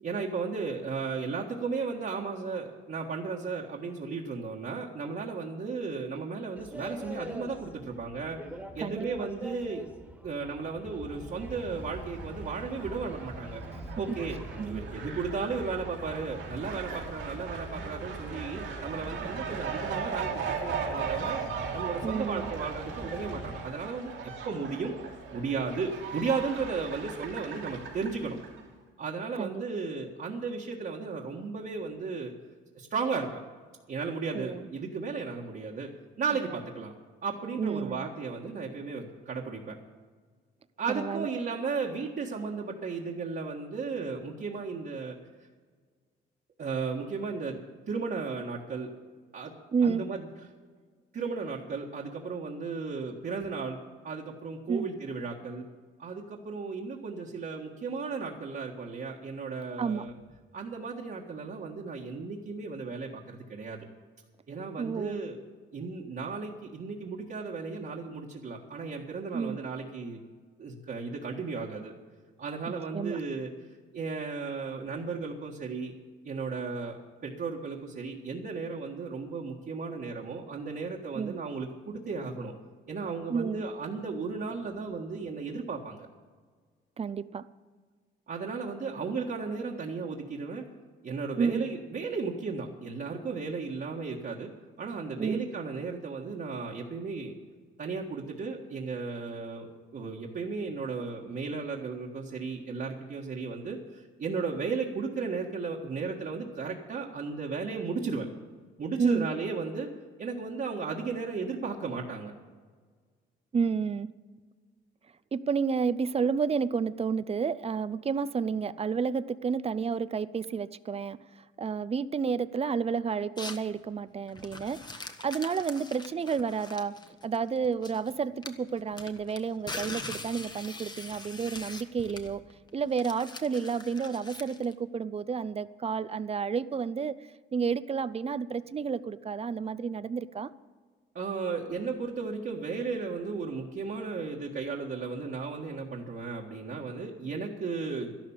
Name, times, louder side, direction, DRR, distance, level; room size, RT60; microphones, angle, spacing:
voice 1, 0.0-8.4 8.7-9.8 10.2-13.6 14.0-14.4 14.7-21.4 21.7-24.1 24.4-25.0 25.3-28.4 29.0-32.3 32.7-33.4 33.9-35.9 36.2-36.9 37.2-39.8 40.8-45.2 46.6-47.6 47.9-48.9 49.3-49.5 49.8-50.2 51.1-53.8 54.0-55.7 56.0-60.1 60.5-63.9 64.5-65.4 65.7-70.2 70.6-71.9 72.4-73.5 73.9-75.9 76.2-77.0 77.2-82.5 82.9-86.1 88.3-90.7 91.0-94.5 94.8-97.4 97.8-108.3 108.8-109.9 110.2-112.3 141.1-148.1, right 4 dB, 50° right, -2 dB, 1.7 m, -35 dB
sound 1, 6.6-23.7, right 1 dB, 5° right, 1.8 m, -43 dB
Fowl, 11.3-28.6, right 6 dB, 85° right, 2.8 m, -38 dB
voice 2, 22.0-22.5 29.4-29.6 34.3-34.7 36.4-36.6 37.6-38.1 40.9-41.3 49.7-50.0 54.7-54.9 59.8-60.1 64.8-65.2 69.3-69.6 72.9-73.2 81.1-81.4 83.3-83.6 87.0-87.4 91.4-91.6 95.2-95.5 109.0-109.3 113.5-114.1 115.3-126.9 127.2-132.4 132.7-140.5, right 6 dB, 30° right, 16 dB, 0.6 m, -31 dB
sound 2, 123.4-123.7 124.3-128.1 128.4-134.7, left 2 dB, 20° left, 1.3 m, -42 dB
12.5 x 12.0 x 7.3 m, 1.5 s
cardioid pair, 90°, 20 cm